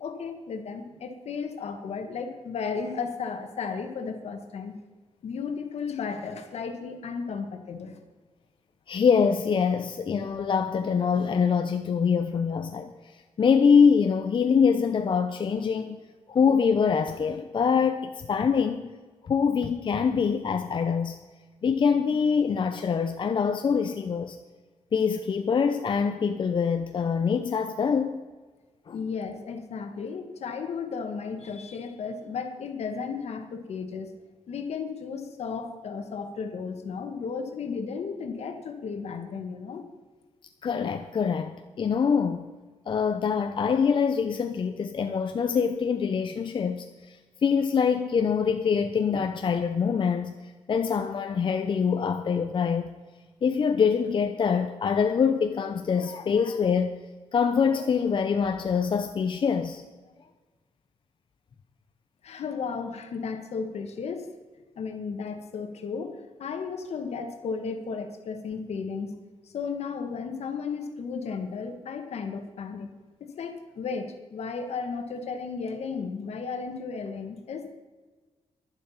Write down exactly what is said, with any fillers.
Okay with them. It feels awkward, like wearing a sa- sari for the first time. Beautiful but slightly uncomfortable. Yes, yes, you know, love that anal- analogy to hear from your side. Maybe, you know, healing isn't about changing who we were as kids, but expanding who we can be as adults. We can be nurturers and also receivers, peacekeepers, and people with uh, needs as well. Yes, exactly. Childhood uh, might uh, shape us, but it doesn't have to cage us. We can choose soft, uh, softer roles now. Roles we didn't get to play back then, you know. Correct, correct. You know, uh, that I realized recently this emotional safety in relationships feels like, you know, recreating that childhood moments when someone held you after you cried. If you didn't get that, adulthood becomes this space where comforts feel very much uh, suspicious. Wow, that's so precious. I mean, that's so true. I used to get scolded for expressing feelings. So now, when someone is too gentle, I kind of panic. It's like, wait, why are not you telling yelling? Why aren't you yelling? Is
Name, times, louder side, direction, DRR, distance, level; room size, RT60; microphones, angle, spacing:
voice 1, 0.0-4.8 5.2-8.0 28.9-34.1 34.5-39.8 62.2-64.3 64.8-69.2 69.5-72.9 73.4-77.7, left 5 dB, 75° left, 6 dB, 1.6 m, -34 dB
voice 2, 8.9-12.9 13.4-16.0 16.3-18.9 19.2-21.2 21.6-24.4 24.9-28.2 28.9-29.0 40.6-42.5 42.9-50.3 50.7-52.9 53.4-56.9 57.3-59.8, left 6 dB, 50° left, 7 dB, 0.7 m, -24 dB
11.0 x 11.0 x 5.7 m, 1.3 s
wide cardioid pair, 120°, 11 cm